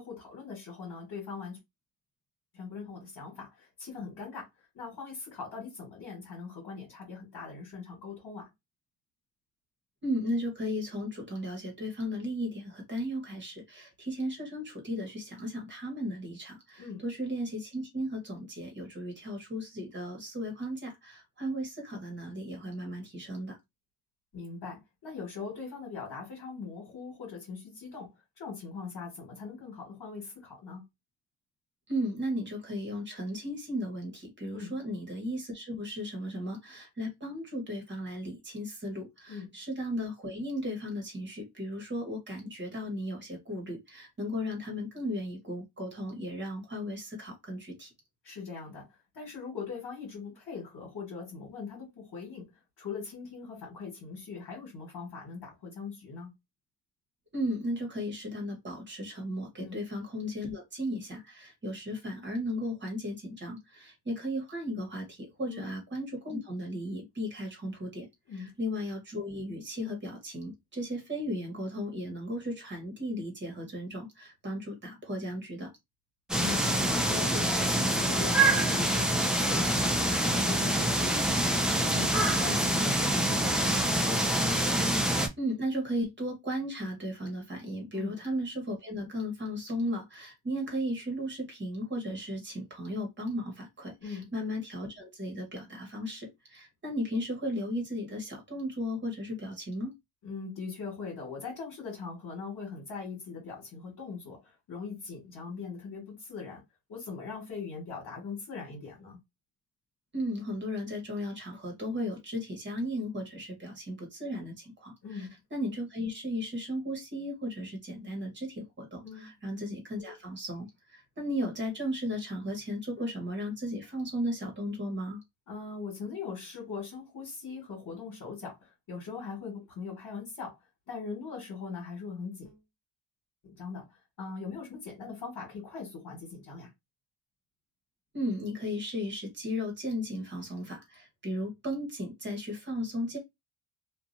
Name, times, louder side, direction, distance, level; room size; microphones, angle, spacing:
voice 1, 0.0-1.6 2.5-4.5 4.7-8.5 16.8-17.0 24.3-28.1 28.4-30.8 34.5-34.8 39.3-39.5 48.2-48.8 49.1-52.4 52.8-56.3 59.6-59.8 65.4-65.7 68.3-68.5 76.3-81.4 81.8-84.2 87.9-88.1 94.0-94.3 100.2-106.6 106.9-109.2 115.0-115.3 119.0-119.4 125.5-130.6 130.9-132.6 133.6-136.7, left 5 dB, 50° left, 1.7 m, -41 dB
voice 2, 10.0-23.6 31.9-47.9 57.3-68.1 68.3-75.7 85.4-99.9 110.1-125.2 138.1-143.2, equal, 25° right, 1.4 m, -35 dB
sound 1, 76.3-85.3, right 1 dB, ahead, 0.3 m, -26 dB
2.7 x 2.5 x 2.6 m
cardioid pair, 125°, 46 cm